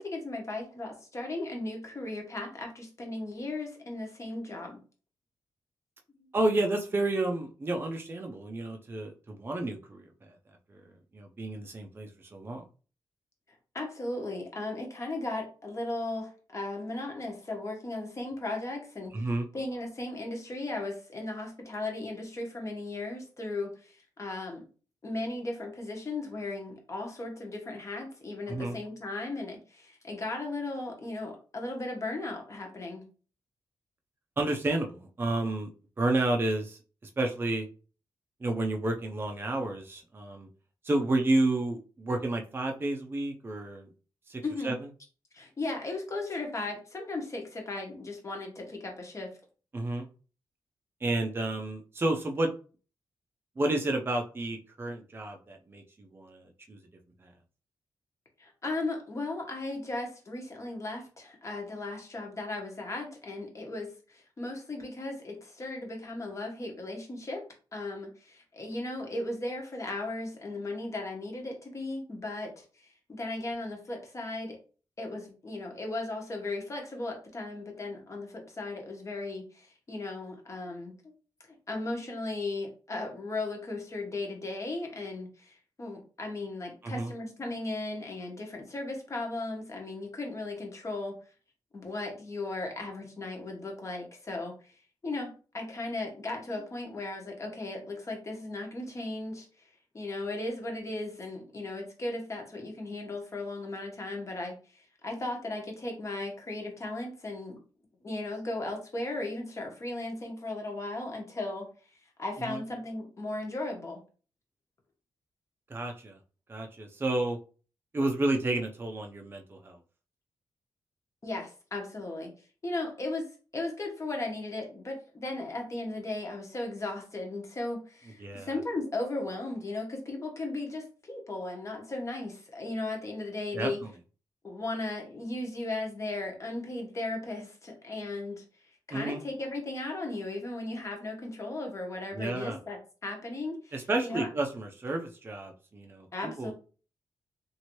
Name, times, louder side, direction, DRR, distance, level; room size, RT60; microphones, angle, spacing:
voice 1, 0.0-4.8 6.2-6.3 13.7-19.3 19.5-24.6 25.0-33.0 44.4-44.8 45.3-49.3 58.4-67.4 67.7-74.6 75.0-80.9 81.7-91.2 91.7-94.7 95.0-99.5 99.9-107.6 108.0-111.7 112.2-114.0 121.2-122.3 122.6-133.8 134.4-144.3 146.1-146.5, left 2 dB, 35° left, 1 dB, 1.1 m, -36 dB
voice 2, 6.3-10.1 10.7-10.8 11.1-12.6 19.1-19.5 28.5-28.8 34.4-35.7 36.0-36.8 37.2-37.7 38.4-40.5 40.8-43.9 44.3-44.8 49.7-50.1 51.0-52.5 53.6-56.8 57.2-57.3 86.8-87.1 112.4-112.6 115.7-116.2 116.5-117.4 117.9-119.8 128.2-128.5 133.5-133.9 138.9-139.2 142.1-142.6 143.7-146.1 146.4-146.5, right 2 dB, 25° right, 3 dB, 0.5 m, -31 dB
2.8 x 2.6 x 3.0 m, 0.38 s
cardioid pair, 85°, 9 cm